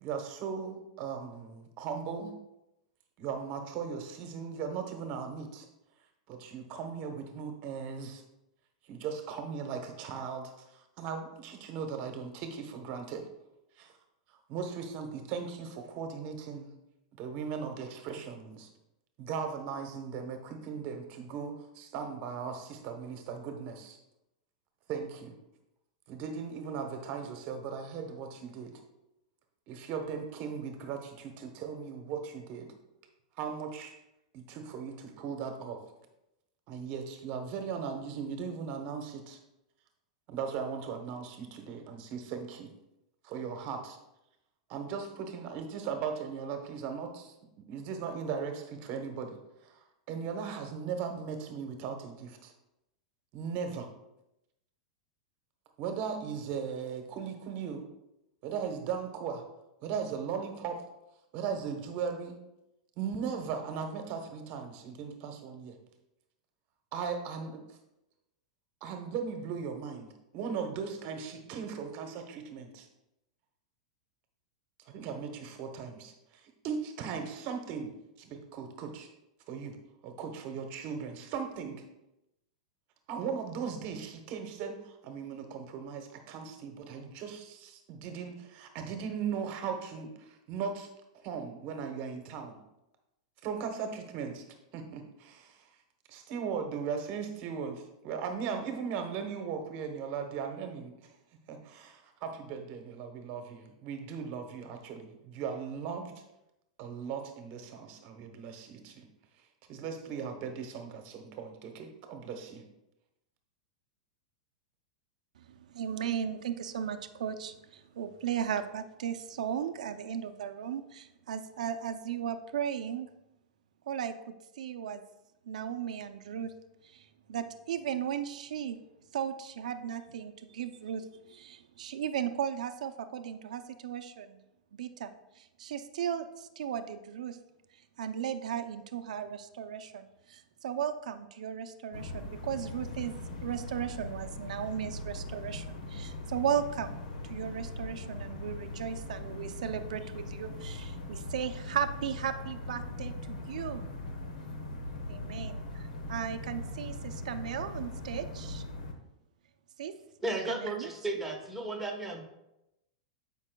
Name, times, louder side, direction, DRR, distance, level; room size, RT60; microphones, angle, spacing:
voice 1, 0.0-2.3 3.2-5.7 6.3-8.2 8.9-13.3 13.8-13.9 14.5-16.7 17.2-18.7 19.2-24.0 24.9-25.3 26.1-28.8 29.7-32.7 33.4-33.9 34.3-35.8 36.7-39.4 40.3-42.7 43.2-44.0 44.7-47.3 47.7-49.4 49.6-49.8 50.1-52.5 53.3-53.9 55.8-57.9 58.4-59.4 59.8-60.8 61.3-62.4 63.0-65.8 66.9-67.8 68.8-72.9 74.9-76.1 76.4-79.1 79.5-79.8 80.0-81.8 83.1-90.9 91.1-92.6 93.4-94.4 94.7-95.7 96.1-101.1 101.5-106.1 106.8-109.1 109.7-112.6, right 6 dB, 45° right, 5 dB, 1.0 m, -38 dB
voice 2, 115.4-123.1 123.9-125.0 125.5-126.5 126.8-128.8 129.1-134.4 134.7-137.4 138.0-153.8 155.1-158.6 159.8-159.9 160.3-160.9, right 9 dB, 80° right, 9 dB, 0.5 m, -36 dB
sound 1, 141.9-158.9, left 2 dB, 90° left, 1.1 m, -40 dB
voice 3, 160.2-162.2, right 1 dB, 5° right, 0 dB, 1.1 m, -34 dB
13.0 x 5.4 x 2.3 m, 0.89 s
hypercardioid pair, 135°, 4 cm